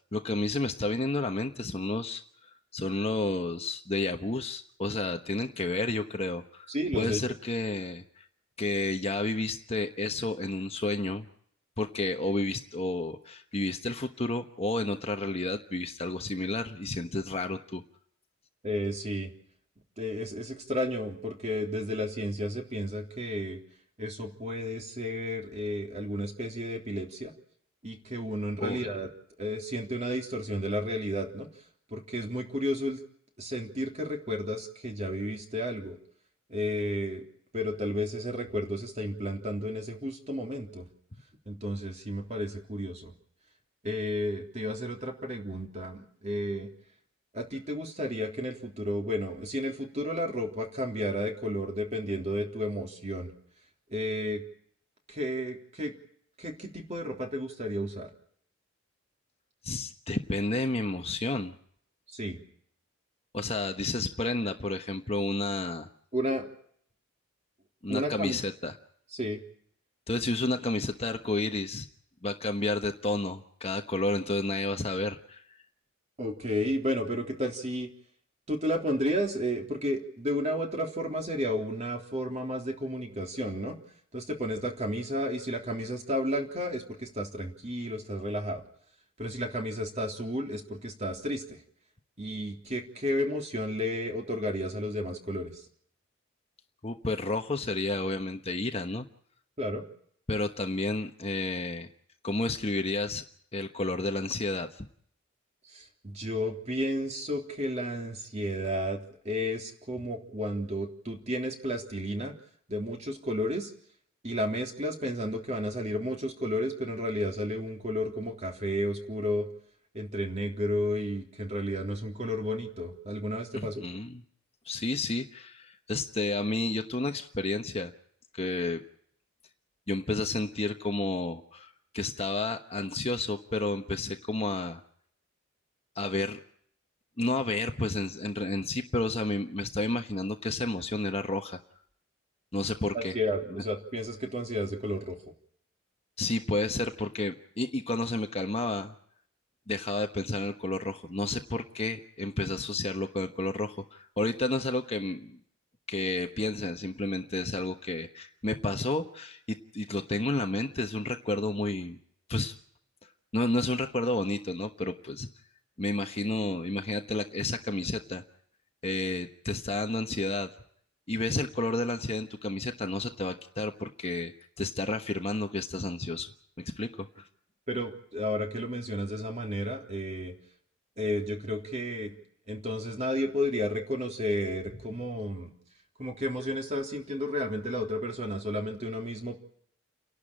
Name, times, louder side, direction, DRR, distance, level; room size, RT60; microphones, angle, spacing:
voice 1, 0.1-2.2 2.7-8.3 8.6-11.2 11.8-17.8 28.6-28.8 59.6-61.6 63.3-65.9 67.8-68.8 70.1-71.9 72.2-75.4 96.8-99.1 100.3-101.9 102.2-103.2 103.5-104.9 123.5-124.2 124.6-127.9 128.3-128.8 129.9-134.8 136.0-136.4 137.2-141.6 142.5-143.1 146.2-148.9 149.7-155.4 155.9-162.0 162.3-162.5 163.3-165.3 165.8-168.2 168.8-170.5 171.1-176.3 176.6-177.3, left 2 dB, 30° left, 6 dB, 1.1 m, -31 dB
voice 2, 6.7-7.2 18.6-19.3 20.0-23.6 24.0-27.3 27.8-29.1 29.4-31.5 31.9-33.0 33.4-36.0 36.5-37.2 37.5-40.9 41.5-43.1 43.8-46.7 47.3-53.3 53.9-54.4 55.1-55.9 56.4-58.1 62.1-62.4 66.1-66.5 67.9-68.4 69.1-69.4 76.2-77.9 78.5-83.8 84.1-88.6 89.2-91.6 92.2-95.6 99.6-99.9 105.7-109.0 109.2-112.3 112.7-113.7 114.2-119.5 119.9-123.8 142.9-145.2 177.7-180.3 181.0-182.1 182.5-185.5 186.0-189.4, equal, 35° right, 2 dB, 3.6 m, -32 dB
30.0 x 12.0 x 8.8 m, 0.64 s
head